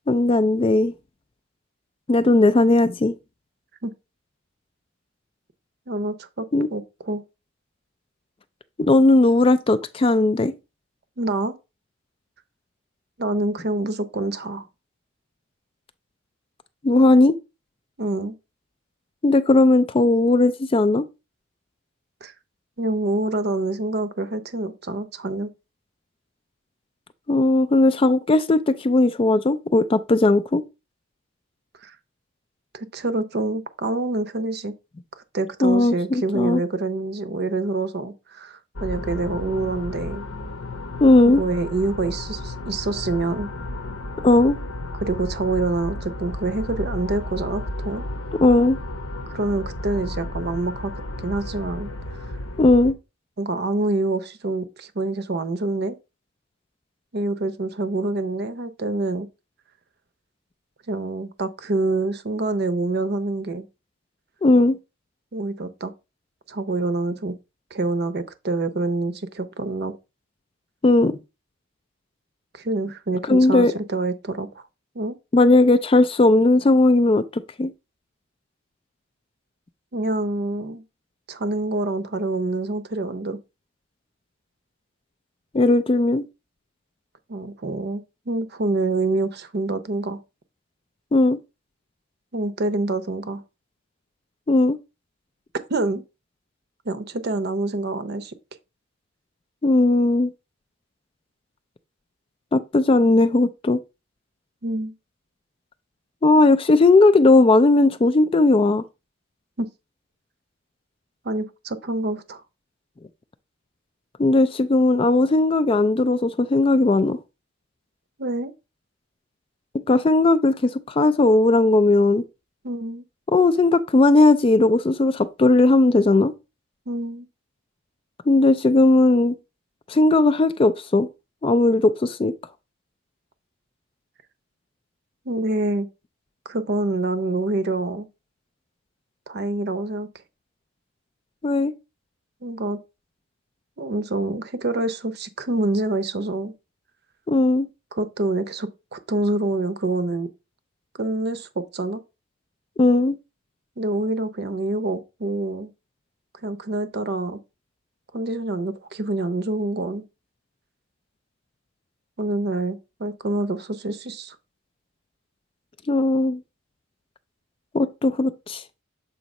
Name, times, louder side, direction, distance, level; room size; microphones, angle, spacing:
voice 1, 0.1-0.9 2.1-3.1 6.5-6.7 8.8-10.5 16.8-17.3 19.2-21.0 27.3-30.6 35.6-36.6 41.0-41.4 44.2-44.6 48.4-48.8 52.6-53.0 64.4-64.8 70.8-71.2 73.3-73.7 75.3-77.7 85.5-86.2 91.1-91.4 94.5-94.8 99.6-100.3 102.5-103.8 106.2-108.8 114.2-117.2 119.9-122.2 123.3-126.3 128.3-129.4 129.9-131.1 131.4-132.3 141.4-141.7 147.3-147.7 152.8-153.1 165.9-166.4 167.7-168.6, left 2 dB, 25° left, 0.3 m, -17 dB
voice 2, 5.9-7.2 11.2-11.6 13.2-14.7 18.0-18.3 22.2-22.3 22.8-25.5 31.8-31.9 32.7-34.7 35.3-40.2 41.4-43.5 45.0-48.0 49.3-50.9 51.2-51.9 53.4-56.0 57.1-59.3 60.9-63.7 65.3-65.9 66.5-67.3 67.7-70.0 72.5-74.5 74.9-75.2 79.9-80.8 81.3-83.4 87.3-90.2 92.3-93.4 95.7-96.0 96.8-98.3 104.6-104.9 109.6-109.7 111.2-112.4 118.2-118.5 122.6-123.0 126.9-127.3 135.3-135.9 136.5-138.1 139.3-140.1 142.4-142.8 143.8-146.5 147.9-150.3 151.0-152.0 153.8-155.7 156.4-157.4 158.1-160.0 162.2-164.4, right 2 dB, 50° right, 0.7 m, -26 dB
sound 1, 38.8-52.9, left 1 dB, 80° left, 0.8 m, -33 dB
7.1 x 2.8 x 5.3 m
head